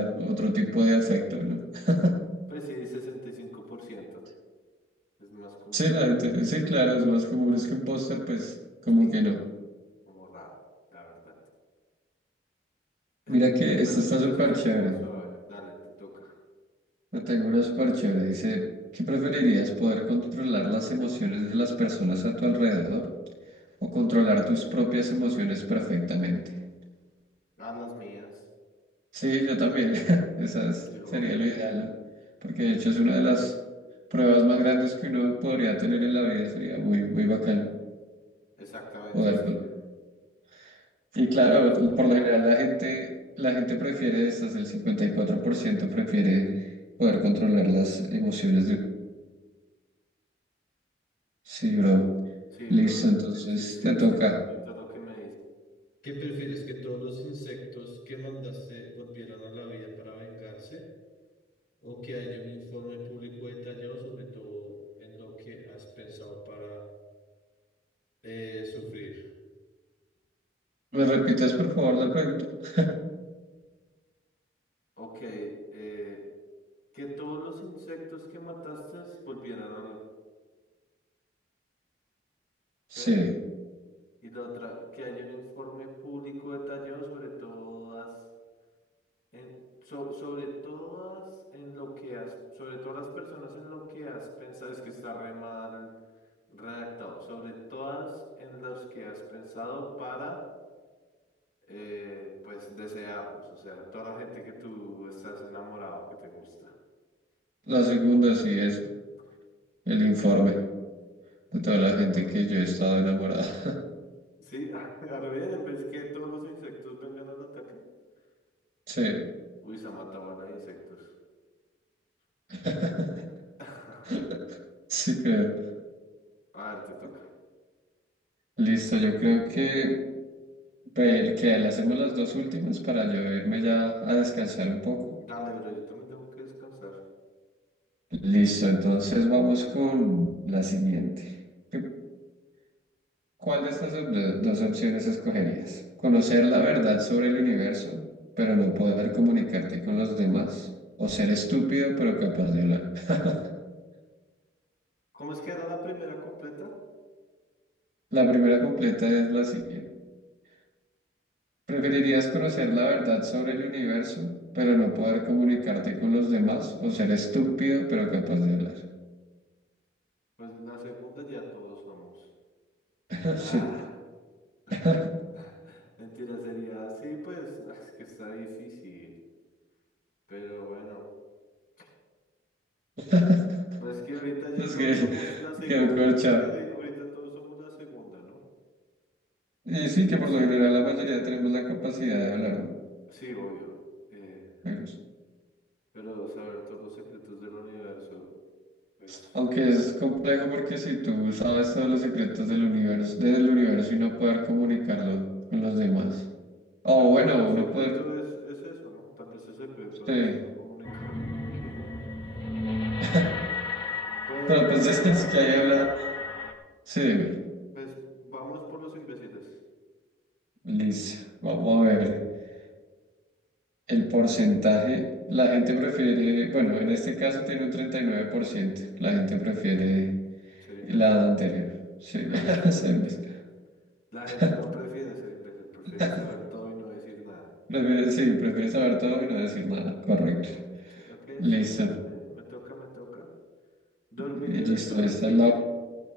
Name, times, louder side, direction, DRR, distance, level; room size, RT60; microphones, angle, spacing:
voice 1, 0.0-2.2 5.7-8.5 8.9-9.4 13.3-15.0 17.1-18.7 18.9-23.1 23.8-26.5 29.1-30.8 31.1-31.9 32.4-33.5 34.1-37.7 39.1-39.6 40.6-40.7 41.1-43.1 43.4-46.7 47.0-48.8 51.5-52.1 52.7-54.4 70.9-72.9 82.9-83.3 107.7-108.8 109.9-110.6 111.5-113.8 118.9-119.3 122.5-123.2 124.1-124.4 124.9-125.5 128.6-129.9 130.9-135.2 138.2-141.3 141.7-141.9 143.4-148.0 148.4-150.7 151.0-153.4 158.1-159.9 161.7-168.8 173.1-173.6 174.7-175.1 183.0-183.6 184.6-185.4 185.7-186.4 189.7-192.7 194.6-194.9 199.1-206.2 206.8-207.9 210.1-210.4 213.0-213.5 214.5-215.9 216.9-217.4 220.6-222.2 223.9-230.1 230.8-231.7 232.0-233.1 234.4-234.5 235.9-236.2 237.7-240.6 240.9-241.0 241.4-242.0 244.5-245.5, equal, 50° right, -3 dB, 4.4 m, -25 dB
voice 2, 2.5-4.2 5.2-5.9 9.0-9.2 10.1-10.5 10.9-11.4 13.3-16.4 27.6-28.4 30.8-31.4 38.6-39.5 41.5-42.4 52.5-54.2 54.5-55.3 56.0-60.9 61.8-66.8 68.2-69.3 75.0-76.2 76.9-80.0 83.0-83.1 84.2-88.1 89.3-89.5 89.8-91.2 91.5-95.9 96.5-100.4 101.7-106.7 112.1-112.2 114.4-117.8 119.6-121.1 123.6-124.2 126.5-127.3 135.2-137.0 143.6-143.8 155.1-156.7 170.4-172.3 173.4-173.9 174.7-174.8 175.3-179.1 180.3-181.0 181.8-181.9 183.8-188.4 189.9-190.5 193.1-193.7 194.1-194.6 195.9-198.3 199.0-199.4 207.0-211.1 211.6-211.9 214.3-215.9 217.7-219.5 230.6-231.0 232.3-233.2 234.1-237.5 240.5-240.7 241.0-243.3 244.1-245.5, equal, 50° left, -3 dB, 5.3 m, -40 dB
sound 1, 210.8-216.5, left 3 dB, 25° left, 1.9 m, -33 dB
19.0 x 18.5 x 2.3 m, 1.4 s
head